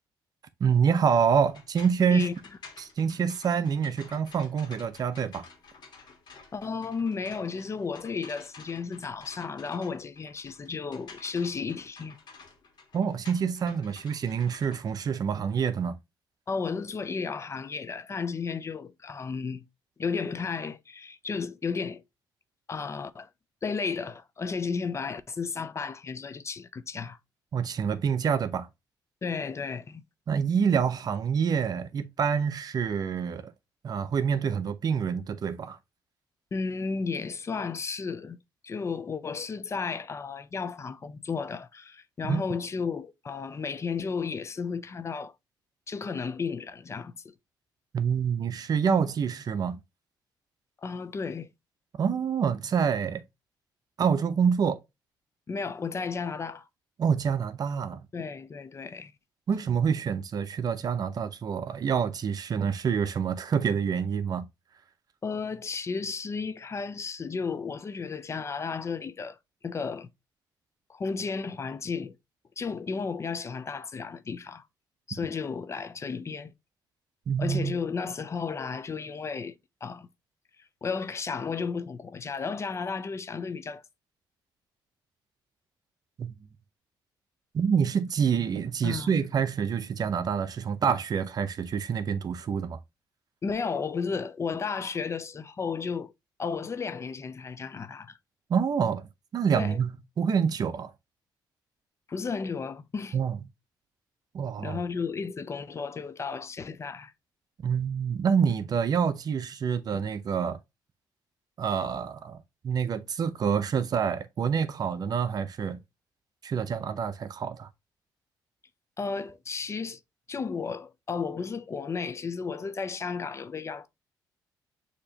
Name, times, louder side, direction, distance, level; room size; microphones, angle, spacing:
voice 1, 0.6-2.3 2.8-5.4 12.9-16.0 27.5-28.7 30.3-33.5 33.8-35.8 42.2-42.4 47.9-49.8 52.0-53.2 54.0-54.8 57.0-58.0 59.5-64.5 77.3-77.7 86.2-86.3 87.5-92.8 98.5-100.9 103.1-103.4 104.3-104.8 107.6-110.6 111.6-112.4 112.6-115.8 116.4-117.7, right 7 dB, 50° right, 0.6 m, -27 dB
sound 1, 1.4-15.6, left 4 dB, 60° left, 1.5 m, -52 dB
voice 2, 6.5-12.2 16.5-19.7 20.0-22.0 22.7-23.3 23.6-27.2 29.2-30.0 36.5-38.4 38.6-45.3 45.9-47.3 50.8-51.5 55.5-56.7 58.1-59.1 65.2-69.4 69.6-70.1 70.9-72.2 72.6-74.7 75.1-76.5 77.4-79.6 79.8-80.1 80.6-83.8 88.8-89.1 93.4-96.1 96.4-98.2 99.5-99.8 102.1-103.2 104.6-107.1 119.0-120.0 120.3-123.9, left 5 dB, 35° left, 0.5 m, -33 dB
6.5 x 2.9 x 2.8 m
cardioid pair, 90°, 8 cm